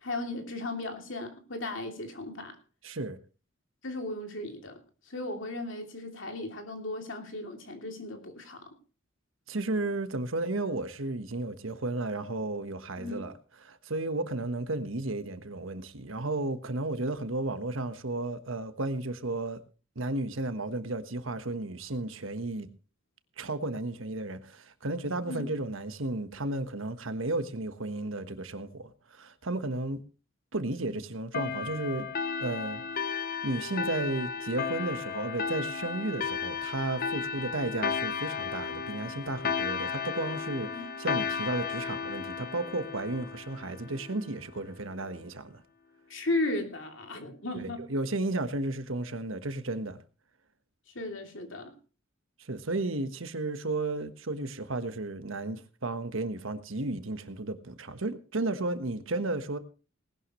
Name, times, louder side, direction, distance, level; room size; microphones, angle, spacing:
voice 1, 0.0-2.6 3.8-4.8 5.1-8.7 13.0-13.3 25.2-25.5 40.7-40.9 46.1-47.8 50.9-51.7, left 2 dB, 65° left, 2.9 m, -35 dB
voice 2, 2.8-3.2 9.5-13.3 13.6-19.6 19.9-22.7 23.4-30.0 30.5-32.1 32.4-32.8 33.4-45.6 47.6-50.0 52.4-59.6, right 2 dB, 75° right, 1.3 m, -33 dB
sound 1, 31.3-44.4, left 6 dB, 45° left, 0.7 m, -34 dB
19.0 x 11.5 x 3.1 m
head